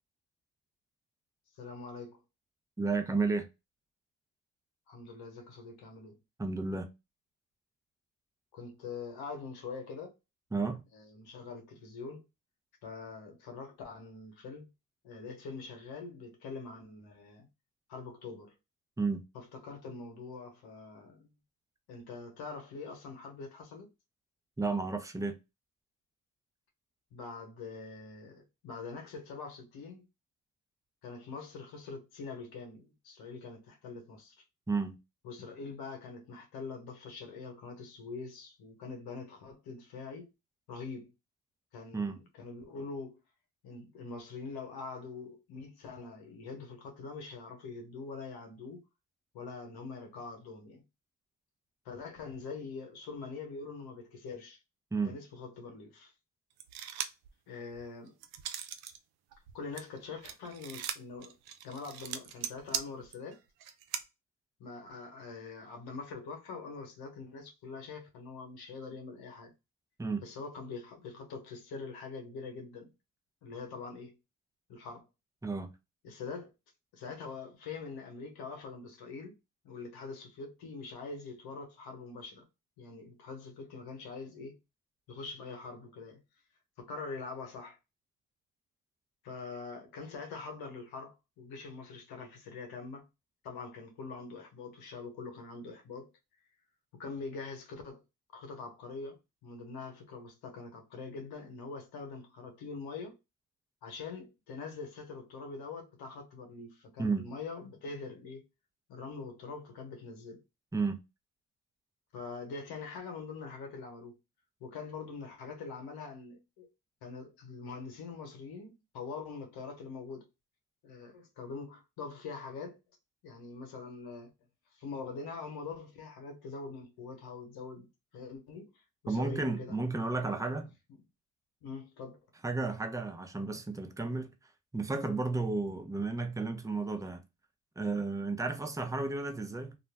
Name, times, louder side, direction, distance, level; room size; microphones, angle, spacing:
voice 1, 1.6-2.2 4.9-6.2 8.5-10.1 10.9-12.2 12.8-14.7 15.0-17.5 17.9-18.5 19.3-21.3 21.9-23.9 27.1-30.1 31.0-34.3 35.2-40.3 40.7-41.1 41.7-43.2 43.6-48.8 49.3-50.8 51.8-54.6 55.0-56.1 57.5-58.1 59.5-61.3 61.6-63.4 64.6-69.5 70.2-72.9 73.4-74.1 74.7-75.1 76.0-76.5 76.9-79.3 79.6-82.5 82.8-84.6 85.1-86.2 86.8-87.8 89.2-93.1 93.4-96.1 97.0-98.0 98.3-103.1 103.8-108.4 108.9-110.4 112.1-114.2 114.6-116.7 117.0-120.3 120.8-122.8 123.2-124.3 124.8-127.9 128.1-129.8 130.2-130.3 131.6-132.2, left 4 dB, 85° left, 1.0 m, -44 dB
voice 2, 2.8-3.5 6.4-6.9 10.5-10.8 19.0-19.2 24.6-25.4 34.7-35.0 41.9-42.2 54.9-55.2 70.0-70.2 75.4-75.7 107.0-107.3 110.7-111.0 129.1-130.7 132.4-134.3 134.7-137.2 137.8-139.8, right 3 dB, 10° right, 0.6 m, -32 dB
sound 1, 56.6-57.3 57.7-59.0 59.3-64.0, right 9 dB, 80° right, 0.5 m, -39 dB
2.4 x 2.1 x 3.3 m
supercardioid pair, 60°, 36 cm